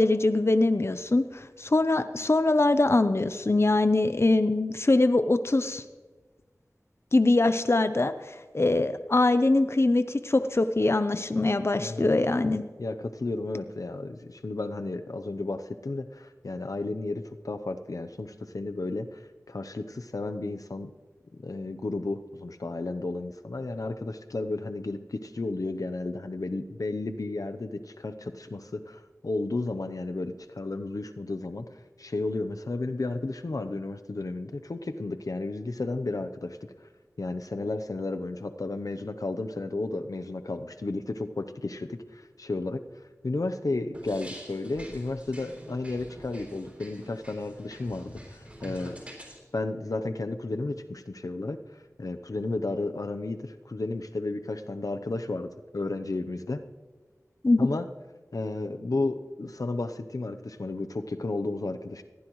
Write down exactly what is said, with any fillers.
derece güvenemiyorsun. Sonra sonralarda anlıyorsun. Yani e, şöyle bir otuz gibi yaşlarda e, ailenin kıymeti çok çok iyi anlaşılmaya başlıyor yani. Ya katılıyorum, evet ya. Şimdi ben hani az önce bahsettim de yani ailenin yeri çok daha farklı yani. Sonuçta seni böyle karşılıksız seven bir insan e, grubu, sonuçta ailende olan insanlar. Yani arkadaşlıklar böyle hani gelip geçici oluyor genelde. Hani belli, belli bir yerde de çıkar çatışması olduğu zaman, yani böyle çıkarlarımız uyuşmadığı zaman şey oluyor. Mesela benim bir arkadaşım vardı üniversite döneminde. Çok yakındık yani, biz liseden beri arkadaştık. Yani seneler seneler boyunca, hatta ben mezuna kaldığım senede o da mezuna kalmıştı. Birlikte çok vakit geçirdik şey olarak. Üniversiteye geldik böyle. Üniversitede aynı yere çıkar gibi olduk. Benim birkaç tane arkadaşım vardı. Ee, ben zaten kendi kuzenimle çıkmıştım şey olarak. Ee, kuzenimle de ar- aram iyidir. Kuzenim işte ve birkaç tane de arkadaş vardı öğrenci evimizde. Hı hı. Ama e, bu sana bahsettiğim arkadaşım, hani bu çok yakın olduğumuz arkadaş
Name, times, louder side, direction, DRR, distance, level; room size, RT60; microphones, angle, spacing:
voice 1, 0.0-5.8 7.1-12.7 57.4-57.7, left 2 dB, 50° left, 10 dB, 0.6 m, -23 dB
voice 2, 12.8-20.9 21.4-31.7 32.0-36.6 37.2-42.8 43.2-49.0 49.5-51.6 52.0-56.6 57.6-57.9 58.3-62.0, left 2 dB, 80° left, 8 dB, 0.7 m, -33 dB
sound 1, 43.9-49.4, equal, 20° right, 3.7 m, -45 dB
21.0 x 15.5 x 3.1 m, 1.3 s
wide cardioid pair, 50°, 6 cm